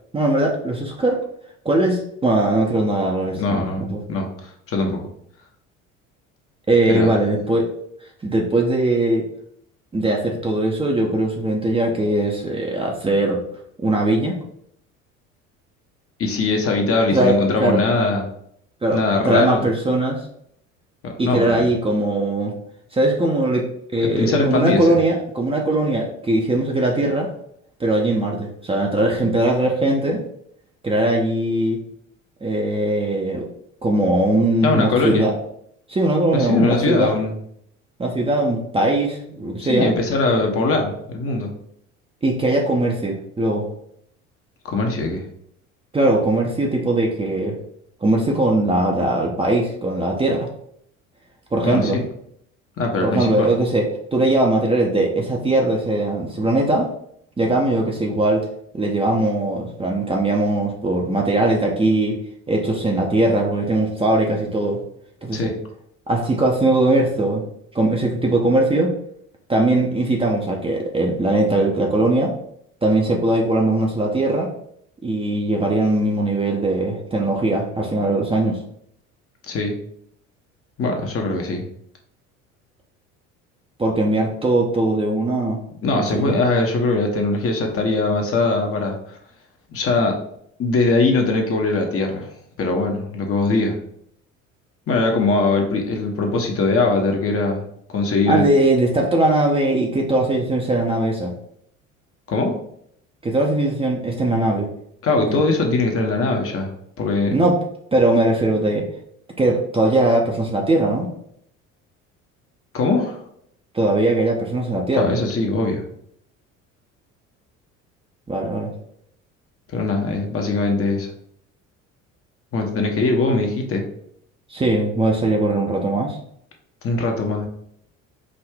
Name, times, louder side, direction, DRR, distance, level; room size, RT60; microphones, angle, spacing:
voice 1, 0.1-1.2 1.6-4.0 6.7-7.7 8.2-9.2 9.9-13.4 13.8-14.4 17.1-17.8 18.8-20.3 21.2-22.5 22.9-23.7 23.9-27.3 27.8-30.2 30.8-31.8 32.4-33.5 33.8-35.3 35.9-37.1 38.0-39.9 42.2-43.6 45.9-47.6 48.0-50.5 51.5-52.0 53.0-56.9 57.4-58.5 58.7-62.2 62.5-64.8 65.2-65.5 66.1-67.4 67.7-68.9 69.5-72.3 72.8-74.5 75.0-78.6 83.8-85.6 85.9-86.4 98.3-101.3 103.2-104.7 105.2-105.4 107.3-107.6 107.9-108.9 109.4-111.1 113.7-115.1 118.3-118.7 124.5-126.2, right 2 dB, 15° right, -1 dB, 0.7 m, -20 dB
voice 2, 3.3-4.3 4.7-5.1 6.9-7.1 16.2-18.3 18.9-19.6 21.0-21.7 24.2-24.9 34.6-35.2 36.3-37.4 39.6-41.5 44.6-45.2 51.6-52.0 52.8-53.6 65.3-65.6 79.4-79.8 80.8-81.7 85.7-89.0 89.7-90.2 90.6-92.3 92.6-93.8 94.9-97.6 97.9-98.5 102.3-102.6 105.0-106.7 107.0-107.4 112.7-113.2 114.9-115.8 119.7-121.1 122.5-123.9 126.8-127.4, left 3 dB, 35° left, 2 dB, 1.0 m, -21 dB
5.0 x 2.6 x 3.4 m, 0.70 s
figure-of-eight pair, 60°, 41 cm